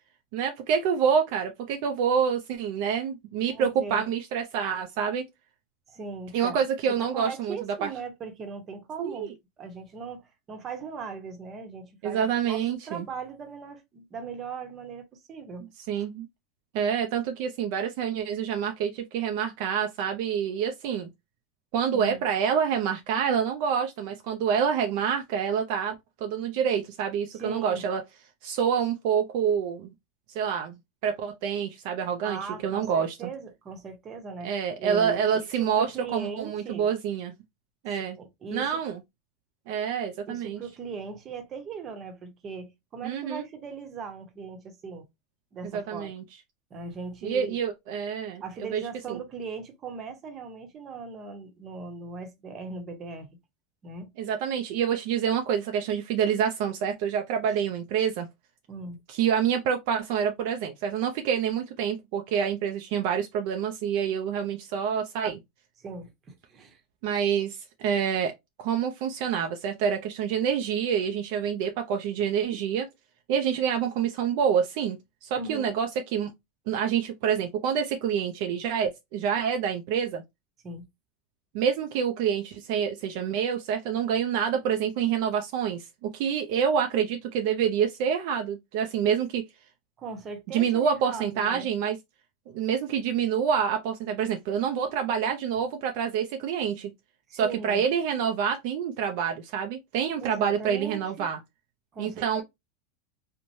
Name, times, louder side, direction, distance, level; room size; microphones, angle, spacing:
voice 1, 0.3-5.2 6.3-7.9 9.0-9.3 12.0-13.1 15.9-16.3 16.7-21.1 21.7-25.9 26.2-28.0 28.4-29.9 30.3-30.8 31.0-33.2 34.4-37.3 37.8-38.2 38.5-39.0 39.7-40.6 43.0-43.4 45.7-46.2 47.2-49.2 54.2-58.3 59.1-65.4 67.0-68.3 68.6-72.9 73.3-76.3 76.7-80.2 81.5-89.4 90.5-92.0 92.5-96.9 97.3-101.4 102.0-102.4, right 7 dB, 60° right, 0.4 m, -27 dB
voice 2, 3.5-4.1 5.9-9.3 9.6-15.7 15.9-16.1 21.9-22.3 27.3-27.8 32.2-34.5 34.8-36.9 37.9-38.8 40.3-45.0 45.5-46.1 46.7-47.6 48.4-53.3 53.8-54.1 58.7-59.0 65.8-66.8 75.3-75.8 80.6-80.8 90.0-91.7 97.3-97.8 100.2-101.3 101.9-102.4, right 4 dB, 30° right, 0.8 m, -39 dB
3.0 x 2.1 x 2.6 m
supercardioid pair, 125°, 0 cm